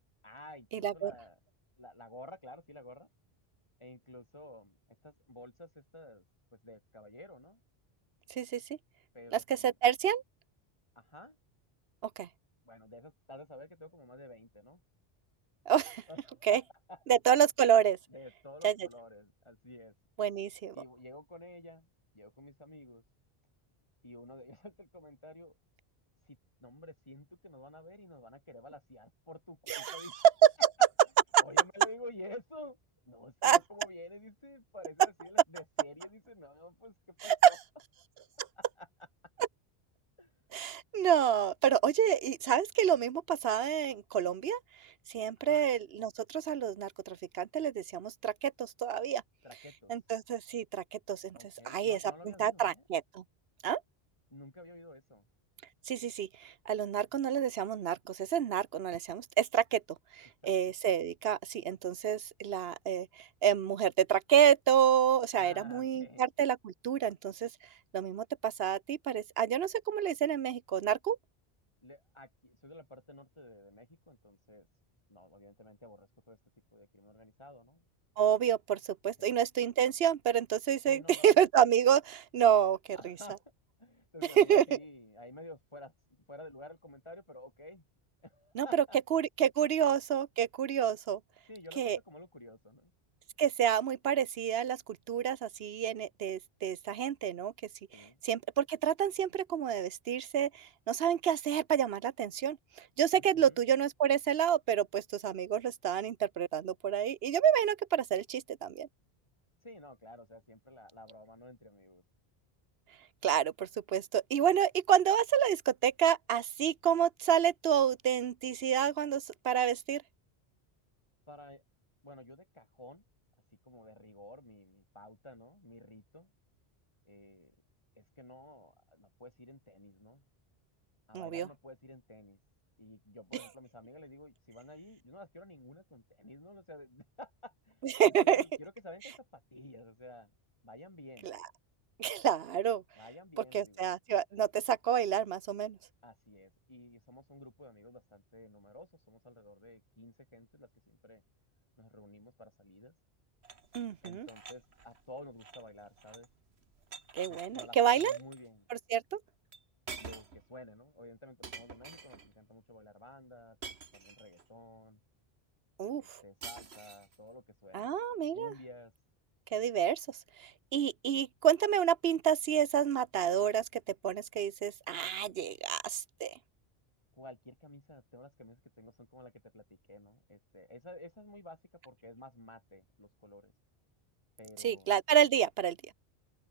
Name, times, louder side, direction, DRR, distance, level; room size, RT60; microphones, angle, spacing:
voice 1, 0.2-1.4 1.8-3.1 3.8-4.8 5.0-6.2 6.6-7.6 9.1-9.8 11.0-11.4 12.6-14.8 16.1-17.0 18.1-19.9 20.7-21.9 22.1-23.0 24.0-25.6 26.2-30.3 30.6-30.7 31.4-32.8 33.1-37.6 38.6-38.9 40.2-40.4 45.4-45.7 49.4-50.1 51.4-52.8 54.3-55.2 60.2-60.5 60.8-60.9 65.4-66.2 71.8-74.7 75.1-76.4 76.7-77.8 79.2-79.4 80.9-81.4 82.9-83.4 83.8-87.8 88.2-89.0 91.5-92.9 97.9-98.2 103.2-103.6 109.6-112.0 121.3-121.6 122.0-123.0 123.6-126.3 127.1-127.5 128.0-130.2 131.1-132.4 132.8-140.3 140.6-141.3 143.0-143.9 146.0-151.2 151.8-152.9 154.0-156.3 157.3-158.6 160.0-165.0 166.0-167.9 168.3-168.9 177.2-183.5 184.4-184.9, left 1 dB, 25° left, 4.3 m, -51 dB
voice 2, 9.6-10.2 12.2-12.3 15.7-16.0 16.5-16.6 17.1-18.0 18.6-18.7 20.2-20.7 29.7-30.0 30.4-30.5 31.3-31.4 33.4-33.6 40.5-44.6 45.1-49.2 49.9-51.4 51.7-52.0 52.2-53.2 53.6-53.8 55.9-59.8 60.2-63.1 63.4-67.5 67.9-71.2 78.2-83.1 84.4-84.8 88.5-88.7 89.1-91.2 91.8-92.0 93.4-94.8 95.1-97.5 98.2-102.6 103.0-108.9 113.2-120.0 131.1-131.5 137.8-138.4 141.2-141.4 142.0-142.8 143.5-145.8 153.7-154.3 157.1-158.2 158.9-159.2 165.8-166.2 167.7-168.5 169.5-170.0 170.4-176.3 184.6-185.8, right 9 dB, 70° right, 1.0 m, -29 dB
sound 1, 153.4-156.3 156.6-157.7 158.0-158.4 159.5-159.6 159.9-160.4 161.4-162.3 163.6-164.4 166.4-167.2, right 5 dB, 90° right, 1.9 m, -48 dB
open air
omnidirectional pair, 1.1 m